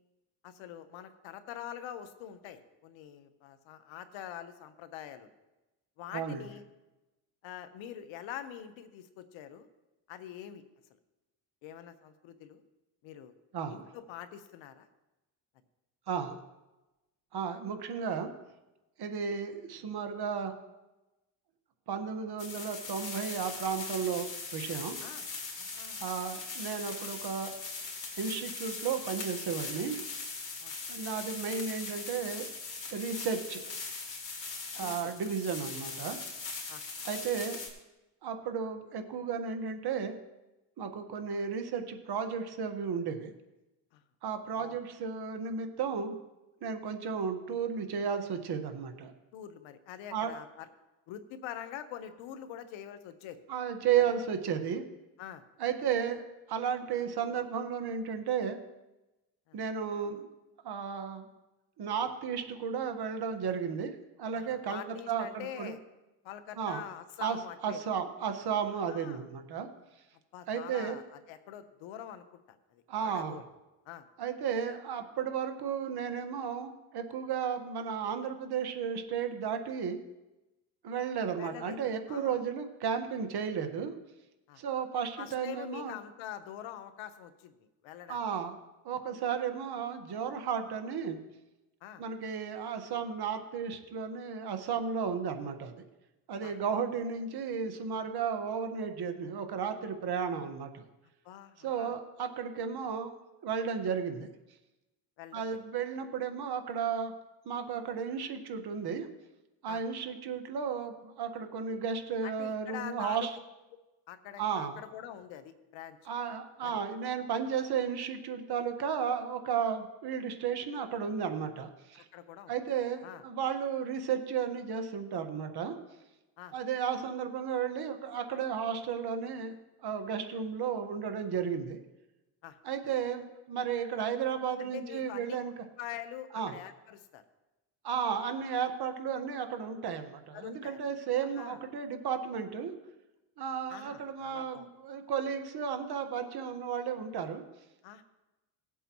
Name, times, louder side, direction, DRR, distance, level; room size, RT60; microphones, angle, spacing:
voice 1, 0.4-5.3 6.0-6.6 7.4-9.7 10.1-10.6 11.6-12.6 13.0-13.3 13.7-14.9 25.0-25.3 25.6-26.0 30.6-30.8 34.8-35.1 36.7-36.9 43.9-44.0 44.6-44.8 49.3-50.7 51.1-53.4 54.0-54.1 55.2-55.4 59.5-59.6 64.3-65.8 66.2-67.8 68.7-69.3 70.3-73.4 73.8-74.1 81.4-81.8 82.1-82.4 84.5-84.6 85.2-88.2 91.8-92.0 96.4-96.6 101.2-102.0 105.2-105.5 109.7-109.8 112.2-113.3 114.1-116.0 116.6-116.8 121.9-122.6 123.0-123.2 126.4-126.5 132.4-132.6 134.6-135.4 135.8-137.2 140.3-140.8 141.3-141.6 143.7-144.7 147.8-148.0, left 10 dB, 80° left, 11 dB, 1.2 m, -45 dB
voice 2, 6.1-6.4 13.5-13.8 16.1-16.4 17.3-18.3 19.0-20.5 21.9-24.3 24.5-25.0 26.0-27.5 28.1-30.0 30.9-32.4 32.9-33.7 34.7-36.2 37.0-37.6 38.2-40.1 40.8-43.3 44.2-46.2 46.6-49.1 50.1-50.3 53.5-54.8 55.6-58.6 59.5-60.3 60.6-61.3 61.8-63.9 64.2-65.7 66.6-66.8 67.2-67.4 67.6-69.7 70.5-71.0 72.9-73.4 74.2-80.0 80.8-83.9 84.6-85.9 88.1-88.6 88.8-91.2 92.0-95.7 96.3-100.8 101.6-103.1 103.4-104.3 105.3-107.1 107.4-109.1 109.6-113.3 114.4-114.8 116.1-122.0 122.5-125.8 126.5-129.5 129.8-131.8 132.6-135.5 136.3-136.6 137.8-142.7 143.4-147.4, right 7 dB, 55° right, 6 dB, 1.6 m, -33 dB
sound 1, 22.4-37.7, left 4 dB, 40° left, 3.4 m, -40 dB
19.0 x 7.9 x 3.1 m, 1.0 s
supercardioid pair, 75°, 46 cm